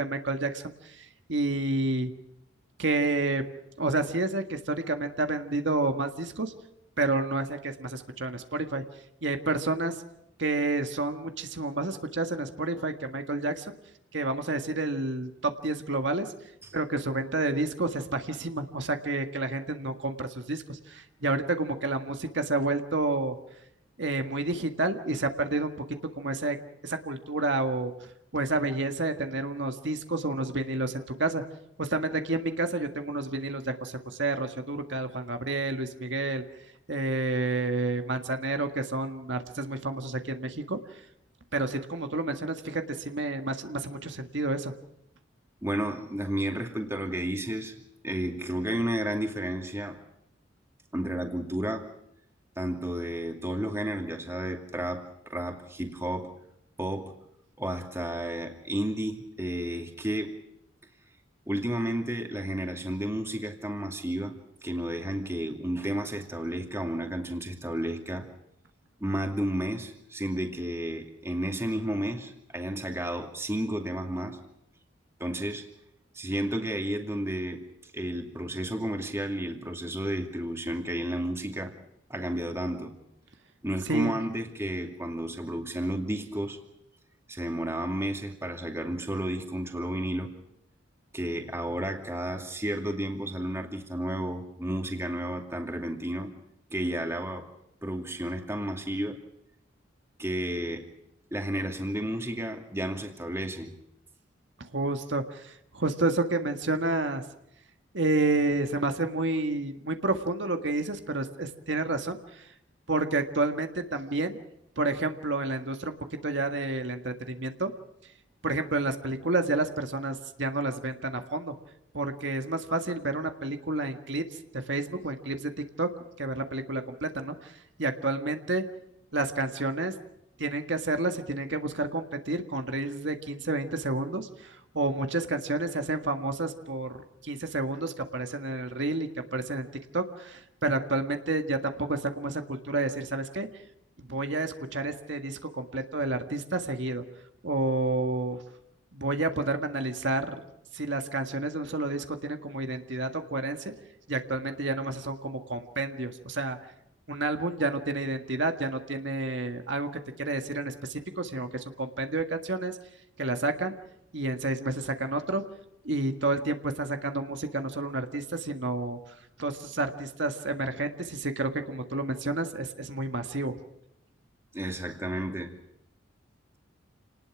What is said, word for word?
Michael Jackson. Y que, o sea, sí es el que históricamente ha vendido más discos, pero no es el que es más escuchado en Spotify. Y hay personas que son muchísimo más escuchadas en Spotify que Michael Jackson, que vamos a decir el top diez globales, pero que su venta de discos es bajísima, o sea que, que la gente no compra sus discos. Y ahorita como que la música se ha vuelto eh, muy digital y se ha perdido un poquito como esa, esa cultura o, o esa belleza de tener unos discos o unos vinilos en tu casa. Justamente aquí en mi casa yo tengo unos vinilos de José José, Rocío Dúrcal, Juan Gabriel, Luis Miguel, eh, Manzanero, que son artistas muy famosos aquí en México. Pero sí, como tú lo mencionas, fíjate, sí me, me hace me hace mucho sentido eso. Bueno, también respecto a lo que dices, eh, creo que hay una gran diferencia entre la cultura, tanto de todos los géneros, ya sea de trap, rap, hip hop, pop o hasta eh, indie. Eh, es que últimamente la generación de música es tan masiva que no dejan que un tema se establezca o una canción se establezca más de un mes sin de que en ese mismo mes hayan sacado cinco temas más. Entonces siento que ahí es donde el proceso comercial y el proceso de distribución que hay en la música ha cambiado tanto. No es sí. como antes, que cuando se producían los discos se demoraban meses para sacar un solo disco, un solo vinilo, que ahora cada cierto tiempo sale un artista nuevo, música nueva, tan repentino, que ya la producción es tan masiva que la generación de música ya no se establece. Justo, justo eso que mencionas, eh, se me hace muy, muy profundo lo que dices, pero es, es, tienes razón, porque actualmente también, por ejemplo, en la industria un poquito ya del entretenimiento, por ejemplo, en las películas ya las personas ya no las ven tan a fondo, porque es más fácil ver una película en clips de Facebook o en clips de TikTok que ver la película completa, ¿no? Y actualmente las canciones tienen que hacerlas y tienen que buscar competir con reels de quince, veinte segundos, o muchas canciones se hacen famosas por quince segundos que aparecen en el reel y que aparecen en TikTok, pero actualmente ya tampoco está como esa cultura de decir, ¿sabes qué? Voy a escuchar este disco completo del artista seguido, o voy a poderme analizar si las canciones de un solo disco tienen como identidad o coherencia, y actualmente ya nomás son como compendios. O sea, un álbum ya no tiene identidad, ya no tiene algo que te quiere decir en específico, sino que es un compendio de canciones que la sacan y en seis meses sacan otro, y todo el tiempo están sacando música, no solo un artista, sino todos esos artistas emergentes, y sí creo que como tú lo mencionas, es, es muy masivo. Exactamente.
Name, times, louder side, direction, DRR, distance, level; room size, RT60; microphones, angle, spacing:
voice 1, 0.0-2.1 2.8-3.4 3.8-6.5 7.0-8.8 9.2-10.0 10.4-13.7 14.1-16.3 16.7-23.4 24.0-25.7 26.2-26.6 26.8-27.9 28.3-31.4 31.8-36.4 36.9-40.8 41.5-44.7 83.9-84.2 104.7-107.2 107.9-112.5 112.9-114.4 114.8-115.9 116.2-117.7 118.4-121.5 121.9-124.2 124.5-125.5 125.8-125.9 126.2-127.5 127.8-128.6 129.1-129.9 130.4-137.0 137.2-139.7 139.9-143.5 144.0-147.0 147.4-148.4 148.9-150.4 150.7-153.7 154.1-156.6 157.1-159.9 160.2-162.8 163.2-163.7 164.1-165.4 165.8-169.0 169.4-173.5, right 2 dB, 70° right, 7 dB, 1.8 m, -30 dB
voice 2, 45.6-47.7 48.0-50.0 50.9-51.9 52.6-56.3 56.8-57.1 57.6-60.4 61.5-68.3 69.0-74.4 75.2-75.7 76.1-77.7 77.9-81.7 82.1-83.0 83.6-86.6 87.3-90.3 91.1-96.3 96.7-97.5 97.8-99.2 100.2-100.9 101.3-103.7 174.5-175.5, right 1 dB, 15° right, 4 dB, 2.5 m, -32 dB
29.0 x 19.5 x 6.1 m, 0.79 s
head